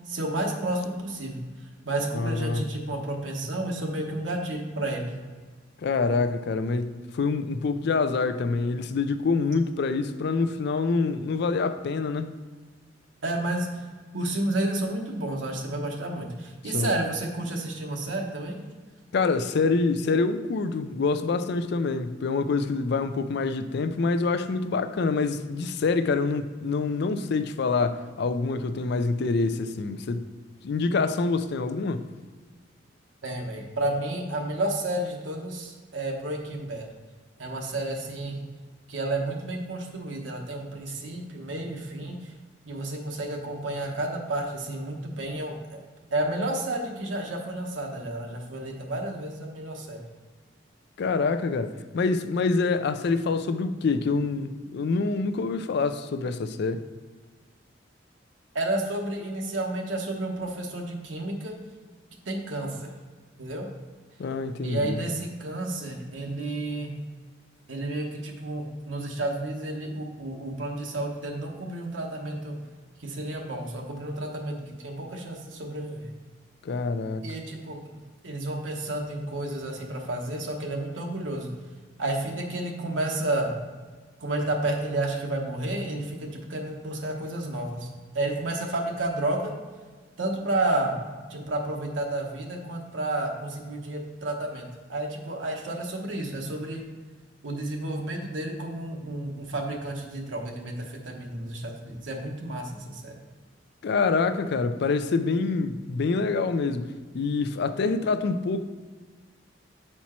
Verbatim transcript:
ser o mais próximo possível. Mas como ele já tinha Aham. tipo uma propensão, isso é meio que um gatilho pra ele. Caraca, cara, mas foi um, um pouco de azar também. Ele se dedicou muito pra isso, pra no final não, não valer a pena, né? É, mas os filmes ainda são muito bons, eu acho que você vai gostar muito. E São. sério, você curte assistir uma série também? Cara, série, série eu curto, gosto bastante também. É uma coisa que vai um pouco mais de tempo, mas eu acho muito bacana. Mas de série, cara, eu não, não, não sei te falar alguma que eu tenho mais interesse, assim. Você, indicação você tem alguma? Tem, velho. Pra mim, a melhor série de todas é Breaking Bad. É uma série assim que ela é muito bem construída. Ela tem um princípio, meio e fim, e você consegue acompanhar cada parte assim muito bem. Eu- é a melhor série que já, já foi lançada, já. Ela já foi eleita várias vezes a melhor série. Caraca, cara. Mas, mas é, a série fala sobre o quê? Que eu, eu nu- nunca ouvi falar sobre essa série. Era sobre, inicialmente, é sobre um professor de química que tem câncer, entendeu? Ah, E aí entendi. desse câncer, ele, ele meio que tipo, nos Estados Unidos, ele, o, o, o plano de saúde dele não cobriu um tratamento que seria bom, só cobriu um tratamento que tinha pouca chance de sobreviver. E Caraca. aí, tipo, eles vão pensando em coisas assim pra fazer, só que ele é muito orgulhoso. Aí fica que ele começa, como ele tá perto, ele acha que vai morrer, ele fica tipo querendo buscar coisas novas. Aí ele começa a fabricar droga, tanto pra, tipo, pra aproveitar da vida, quanto pra conseguir o dinheiro do tratamento. Aí, tipo, a história é sobre isso, é sobre o desenvolvimento dele como um, um- um fabricante de droga, de metanfetamina nos Estados Unidos. É muito massa essa série. Caraca, cara, parece ser bem, bem legal mesmo. E f- até retrata um pouco.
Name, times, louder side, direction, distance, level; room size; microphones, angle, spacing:
voice 1, 0.1-1.4 1.8-5.1 13.2-13.9 14.1-18.6 33.2-36.9 37.4-38.4 38.9-42.3 42.7-45.8 46.1-50.0 58.5-61.5 62.3-62.9 63.4-63.7 64.6-67.0 67.7-72.6 73.0-76.1 77.2-77.8 78.2-81.5 82.0-83.5 84.2-87.9 88.1-89.5 90.2-96.8 97.4-103.2, right 1 dB, 80° right, 1.0 m, -31 dB
voice 2, 2.1-2.6 5.8-12.3 16.7-16.9 19.1-30.3 30.6-32.0 51.0-56.8 64.2-65.0 76.6-77.2 103.8-108.6, left 4 dB, 60° left, 0.4 m, -26 dB
7.1 x 4.4 x 4.3 m
head